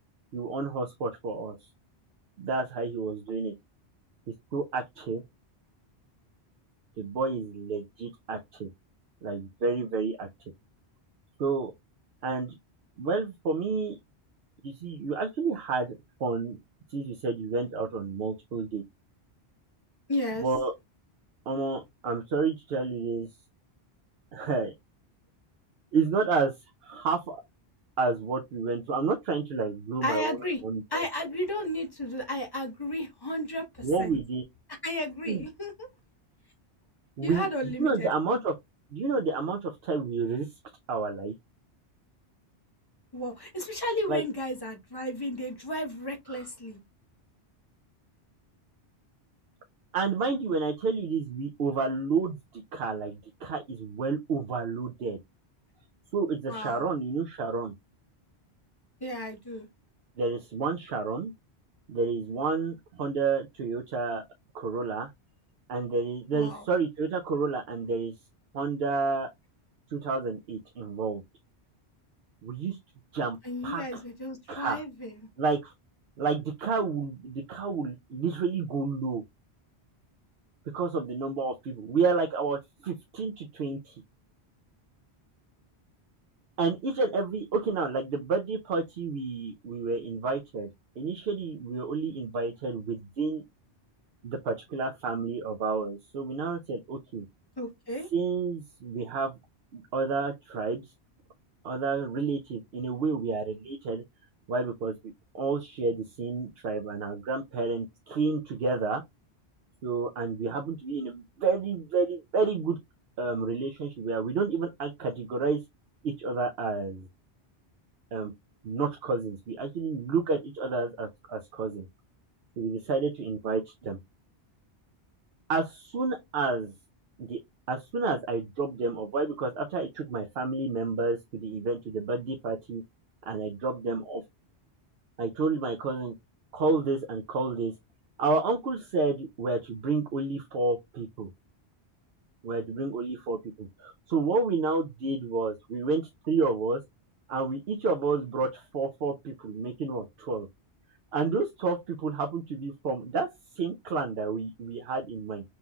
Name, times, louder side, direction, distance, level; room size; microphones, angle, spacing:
voice 1, 0.3-1.7 2.4-3.5 4.5-5.2 7.0-8.7 9.2-10.3 11.4-11.7 12.2-12.6 13.0-14.0 14.6-16.6 16.9-18.8 20.4-20.7 21.5-23.3 24.3-24.7 25.9-26.5 26.8-27.4 28.0-30.4 30.6-31.0 33.8-34.4 35.3-35.4 37.2-38.5 38.9-40.5 40.9-41.3 44.1-44.2 49.9-55.2 56.1-57.7 60.2-61.3 61.9-64.3 64.5-65.1 65.7-68.1 68.5-69.3 69.9-71.2 72.4-72.8 73.1-73.4 73.6-74.0 74.5-74.8 75.4-75.7 76.2-79.2 80.7-84.0 86.6-90.7 91.0-93.4 94.2-97.2 98.1-99.4 99.7-100.9 101.6-104.0 104.5-105.0 105.3-109.0 109.8-112.8 113.2-115.6 116.0-117.1 118.1-118.3 118.6-121.9 122.6-124.0 125.5-126.7 127.2-127.4 127.7-132.8 133.3-134.2 135.2-136.1 136.5-137.7 138.2-141.3 142.4-146.8 147.3-150.5 151.1-155.4, right 4 dB, 70° right, 0.9 m, -30 dB
voice 2, 20.1-20.5 30.0-30.6 30.9-34.2 34.8-35.9 37.2-38.4 43.1-46.8 56.5-56.9 59.0-59.7 66.3-66.7 73.4-75.3 97.6-98.1, left 1 dB, 20° left, 1.0 m, -33 dB
5.4 x 3.0 x 2.3 m
omnidirectional pair, 1.1 m